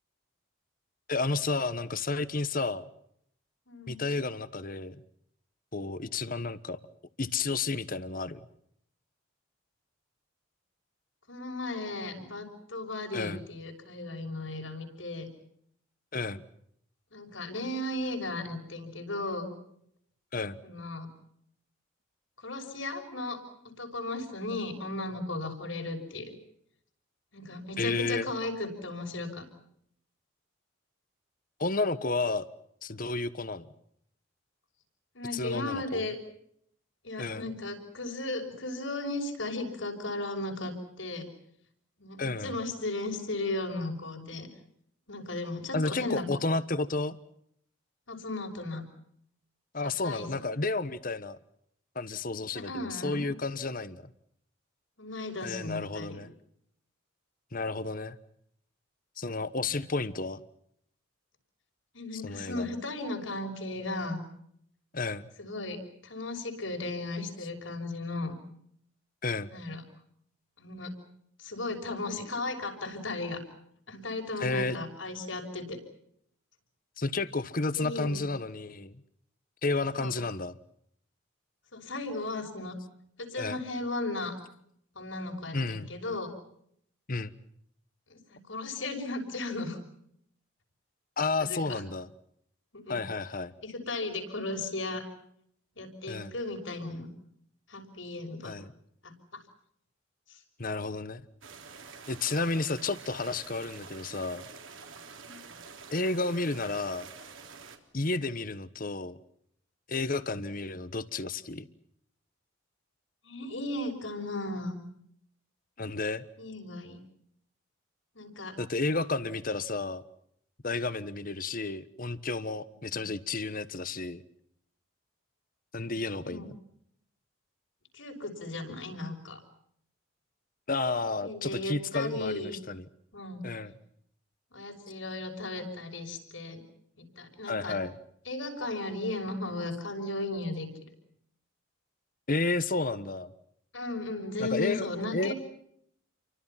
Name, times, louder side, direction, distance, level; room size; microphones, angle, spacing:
voice 1, 1.1-2.8 3.9-5.0 5.7-6.8 7.2-8.4 13.1-13.4 16.1-16.4 20.3-20.6 27.8-28.3 31.6-32.4 32.8-33.7 35.3-36.1 37.2-37.4 42.2-42.6 45.7-47.2 49.7-51.4 51.9-54.0 55.4-56.3 57.5-58.2 59.2-60.4 62.1-62.7 64.9-65.3 69.2-69.5 74.4-74.8 77.0-79.0 79.6-80.5 83.4-83.6 85.5-85.9 87.1-87.3 91.2-92.1 92.9-93.5 96.1-96.3 98.4-98.7 100.6-101.2 102.1-104.5 105.9-107.1 107.9-109.2 109.9-111.7 115.8-116.2 118.6-120.0 120.6-124.2 125.7-126.6 130.7-132.8 133.4-133.7 137.5-137.9 142.3-143.3 144.4-145.3, left 3 dB, 45° left, 1.2 m, -31 dB
voice 2, 3.7-4.0 11.3-15.3 17.1-19.5 20.6-21.1 22.4-23.4 23.8-26.3 27.3-29.5 35.1-36.2 37.0-41.3 42.0-44.5 45.1-46.3 48.1-48.8 49.8-50.3 52.5-53.2 55.0-56.2 59.6-59.8 61.9-64.2 65.4-68.4 69.5-69.8 70.6-70.9 71.4-73.4 73.9-75.8 77.8-78.2 79.9-80.1 81.7-82.8 83.2-84.3 84.9-86.3 88.1-89.8 91.4-91.8 92.7-93.0 93.6-95.1 95.8-97.1 97.7-98.6 99.0-99.4 100.3-100.4 105.2-105.4 113.2-114.8 116.4-117.0 118.1-118.6 122.9-123.1 126.2-126.5 127.9-129.4 131.2-132.6 133.1-133.4 134.5-136.6 137.0-137.8 138.3-140.7 143.7-145.3, left 2 dB, 80° left, 6.2 m, -36 dB
sound 1, 101.4-107.8, right 5 dB, 80° right, 3.5 m, -47 dB
30.0 x 24.5 x 5.8 m
head